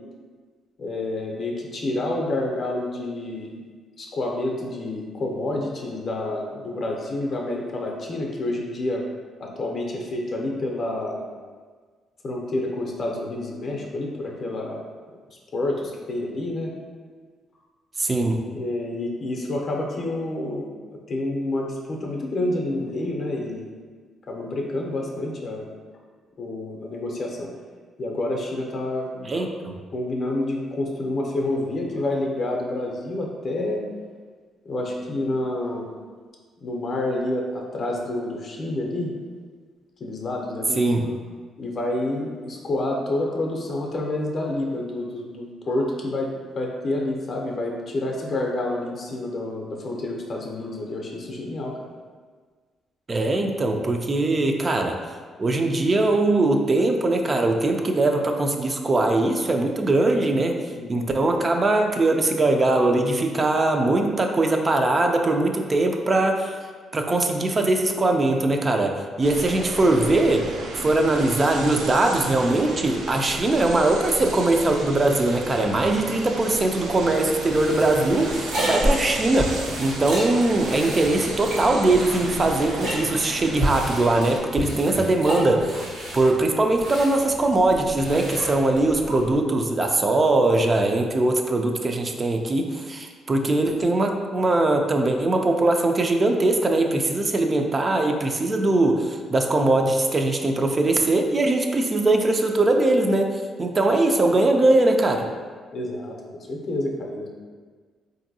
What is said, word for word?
é, meio que tirar o gargalo de escoamento de commodities da, do Brasil e da América Latina, que hoje em dia atualmente é feito ali pela fronteira com os Estados Unidos e México, ali por aquela, os portos que tem ali, né? Sim. É, e isso acaba que o, tem uma disputa muito grande ali no meio, né? E acaba brecando bastante a, o, a negociação. E agora a China está combinando de construir uma ferrovia que vai ligar do Brasil até, eu acho que na, no mar ali atrás do, do Chile ali, aqueles lados ali. Sim. E vai escoar toda a produção através da liga, do, do, do porto que vai, vai ter ali, sabe? Vai tirar esse gargalo ali de cima do, da fronteira dos Estados Unidos ali. Eu achei isso genial, cara. É, então, porque, cara, hoje em dia o, o tempo, né, cara, o tempo que leva para conseguir escoar isso é muito grande, né? Então acaba criando esse gargalo ali de ficar muita coisa parada por muito tempo para para conseguir fazer esse escoamento, né, cara? E aí, se a gente for ver, for analisar ali os dados, realmente, a China é o maior parceiro comercial do Brasil, né, cara? É mais de trinta por cento do comércio exterior do Brasil vai pra China. Então, é interesse total deles em fazer com que isso chegue rápido lá, né? Porque eles têm essa demanda, por, principalmente pelas nossas commodities, né? Que são ali os produtos da soja, entre outros produtos que a gente tem aqui. Porque ele tem uma, uma, também uma população que é gigantesca, né? E precisa se alimentar, e precisa do, das commodities que a gente tem para oferecer, e a gente precisa da infraestrutura deles, né? Então é isso, é o ganha-ganha, né, cara? Exato, com certeza, cara.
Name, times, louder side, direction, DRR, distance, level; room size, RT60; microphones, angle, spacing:
voice 1, 0.8-3.6 4.0-9.0 9.4-11.2 12.2-14.8 15.3-16.7 18.5-23.7 24.3-25.7 26.4-27.5 28.0-29.5 29.9-33.8 34.6-35.9 36.6-39.1 40.0-41.1 41.6-51.8 60.8-61.1 84.6-85.0 105.7-107.3, left 1 dB, 50° left, 0 dB, 0.5 m, -28 dB
voice 2, 18.0-18.4 29.3-29.8 40.8-41.0 53.1-55.0 55.4-60.6 60.9-66.6 66.9-85.9 86.1-105.3, right 2 dB, 30° right, 3 dB, 0.3 m, -21 dB
sound 1, 69.2-84.4, right 2 dB, 85° right, 0.5 m, -34 dB
sound 2, 77.3-89.3, equal, 70° right, 1.3 m, -31 dB
3.8 x 2.6 x 2.7 m, 1.5 s
cardioid pair, 90°, 0 cm